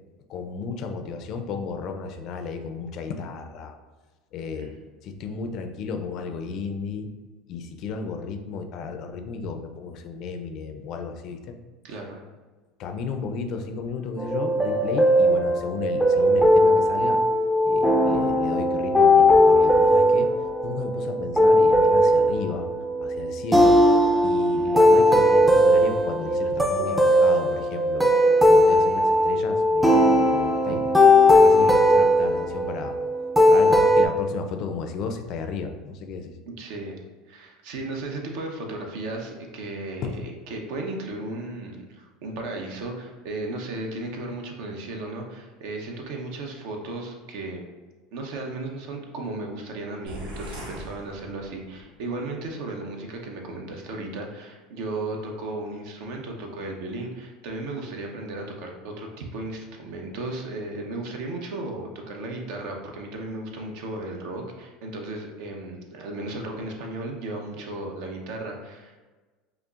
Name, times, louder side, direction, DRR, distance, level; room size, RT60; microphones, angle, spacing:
voice 1, 0.3-3.8 4.3-4.7 5.0-7.1 7.5-11.5 12.8-17.2 17.6-20.3 20.6-22.7 23.0-23.8 24.2-31.0 31.3-33.0 33.4-36.4 40.0-40.2, left 5 dB, 55° left, 6 dB, 0.4 m, -33 dB
voice 2, 11.8-12.2 24.5-24.7 30.7-30.8 36.6-37.0 37.3-47.7 48.1-69.0, right 2 dB, 70° right, 1 dB, 0.7 m, -35 dB
sound 1, 14.2-34.1, left 1 dB, 5° right, 0.4 m, -18 dB
sound 2, 50.1-51.9, equal, 90° right, 1.0 m, -39 dB
5.6 x 2.0 x 2.4 m, 1.3 s
supercardioid pair, 100°, 0 cm